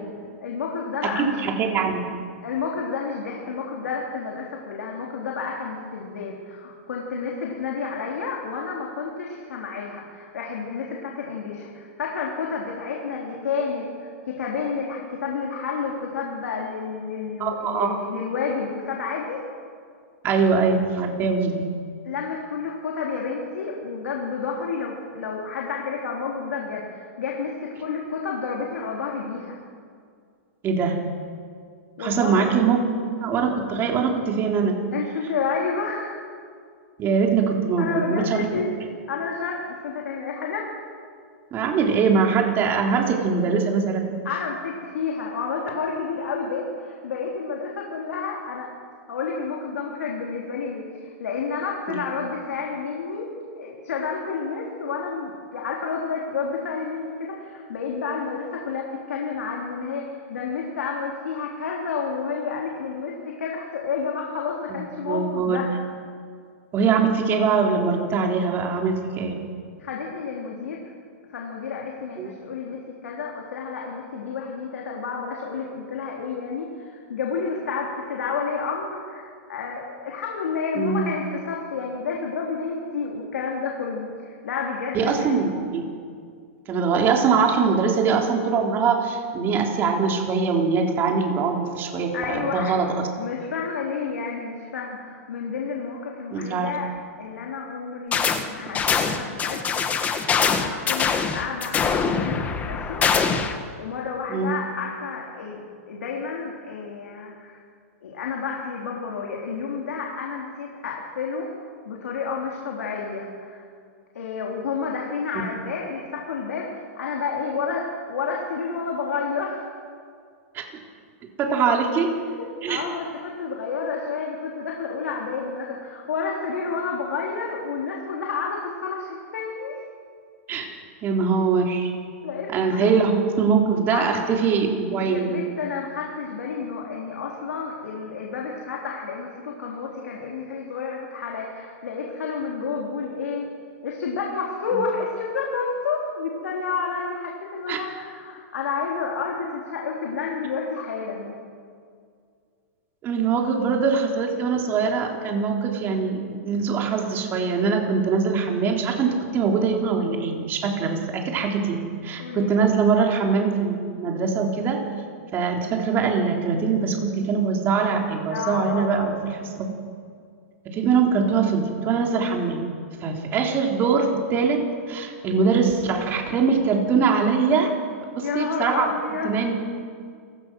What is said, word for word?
الموقف ده اكيد مش حكيت عنه. الموقف ده مش ضحك، الموقف ده ريحة المدرسة كلها، الموقف ده بقى كان استفزاز. كنت المس بتنادي عليا وانا ما كنتش سامعاها، راحت المس بتاعت الانجليش فاكره الكتب بتاعتنا اللي كانت كتابين للح... كتاب للحل وكتاب لل... اه لل... اه لل... للواجب وكتاب عادي. ايوه ايوه عارفاهم دي. لمت كل الكتب يا بنتي وجت بظهري، لو لو حد حكى لك على الموقف ده بجد، جت مسكت كل الكتب ضربتني على ظهري بيها. ايه ده؟ حصل والله. معاكي الموقف ده وانا كنت غايب، وانا كنت فين انا؟ انت كنت غايبه. يا ريتني كنت انا موجود، ما كنتش بجد عارفه أعمل كده. انا مش عارفه، مش كنت هتعمل اي حاجه. اعمل ايه مع حد؟ همسك في المدرسه مثلا؟ انا مسكت فيها وعملت حوار كبير قوي، بقيت بقيت المدرسه كلها. انا هقول لك الموقف ده محرج بالنسبه لي ليه، لان انا طلع رد فعل مني، شتمت المس وانا م- عارفه رد رد فعل مني كده. بقيت بقى المدرسه كلها بتتكلم عني ان هي ده المس عملت فيها كذا وهي قالت للمس كذا. حس- ايه يا جماعه خلاص ما كانش موقف ده. أمال. وهي عملت فيك ايه بقى لما ردت عليها بقى؟ عملت فيك ايه؟ خدتني للمدير، فالمدير قالت لي ما ينفعش تقولي لميسي كذا. قلت لها لا الميسي دي واحد اتنين تلاته اربعه، بلاش اقول لك قلت لها ايه يعني. جابوا لي باستعاد استدعاء ولي امر. آه الحمد لله ماما مم. كانت في صف يعني ازاي تضربي بنتي والكلام ده كله. لا هي بجد. اصلا كانت غ... هي اصلا عارفه المدرسه دي اصلا طول عمرها ان هي قاسيه علينا شويه، وان هي بتتعامل بعنف شويه، فده ايوه. غلط اصلا. مش فاهمه ليه يعني، مش فاهمه. من ضمن المواقف مش عارفه. المحرجه اللي انا عمري ما هنساها بجد. كنا قاعده قاعده ماشي، ومره واحده مم. عارفه إيه، دايما إيه، انا بقفل الباب ورايا. اليوم ده انا نسيت اقفله بطريقه مش طبيعيه. إيه وهما داخلين على الباب يفتحوا الباب، انا بقى ايه ورا ورا السرير وانا بغير. فتح عليكي. اه بس كنت صغيره شويه يعني، كنت داخله اولى اعدادي مثلا. ورا السرير وانا بغير والناس كلها قاعده في الصاله شايفاني. يا نهار. انا لقيتهم. متهيألي لو حطيت في الموقف ده اختفي يا اسبوعين. بنت انا ما خدتش بالي انه اني اصلا ال- الباب اتفتح لان صوته كان واطي، كان ابني خالي صغير فتح عليا. لقيت خاله من جوه بيقول ايه الشباك مفتوح الشباك مفتوح بيتريقوا عليا. حسيت ان انا انا عايزه الارض تتشق وتبلعني دلوقتي حالا. من المواقف برضه اللي حصلت لي وانا صغيره، كان موقف يعني من سوء حظ شويه، ان انا كنت نازله الحمام. مش عارفه انت كنت موجوده يومها ولا ايه، مش فاكره، بس اكيد حكيتي لي. كنت قوليلي. نازله مره الحمام في المدرسه وكده. فانت فاكره بقى الكراتين البسكوت اللي كانوا بيوزعوا على بيوزعوا اه علينا اه بقى في الحصه؟ في منهم كرتونه فضيت وانا نازله الحمام. ففي اخر دور في الثالث المدرس راح رامي الكرتونه عليا. يا بصي نهار بصراحه كنت ابيض. نايمه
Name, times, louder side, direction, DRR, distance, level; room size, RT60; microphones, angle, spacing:
voice 1, 0.4-1.5 2.4-19.4 22.1-29.6 32.0-32.6 34.9-36.1 37.8-38.7 39.1-40.7 44.2-48.7 49.1-53.3 53.6-65.7 69.8-70.8 71.3-85.4 92.1-92.8 93.2-96.9 97.2-99.6 100.6-103.0 103.5-107.6 108.0-111.5 111.9-113.6 114.1-119.7 122.4-129.8 132.2-132.9 133.9-134.2 135.0-143.5 143.8-151.3 162.2-162.7 168.3-169.1 177.5-177.8 178.2-179.3, left 5 dB, 85° left, -2 dB, 3.8 m, -30 dB
voice 2, 1.0-2.0 17.4-18.0 20.2-21.6 30.6-31.0 32.0-34.8 37.0-38.7 41.5-44.1 51.9-52.0 64.7-64.8 65.1-65.6 66.7-69.4 72.2-72.3 80.8-81.1 84.9-85.9 86.7-93.1 96.3-96.7 102.0-102.1 104.3-104.6 120.5-120.8 121.4-122.1 122.6-122.8 130.5-130.7 131.0-131.9 132.5-135.4 144.7-144.8 147.7-147.8 153.0-164.8 165.3-169.7 170.7-172.7 173.0-177.7 178.1-178.9 179.2-179.5, right 5 dB, 25° right, 1 dB, 3.5 m, -22 dB
sound 1, 98.1-98.4 98.7-103.6, left 6 dB, 20° left, 1.5 m, -23 dB
29.0 x 17.0 x 6.3 m, 2.2 s
hypercardioid pair, 145°, 8 cm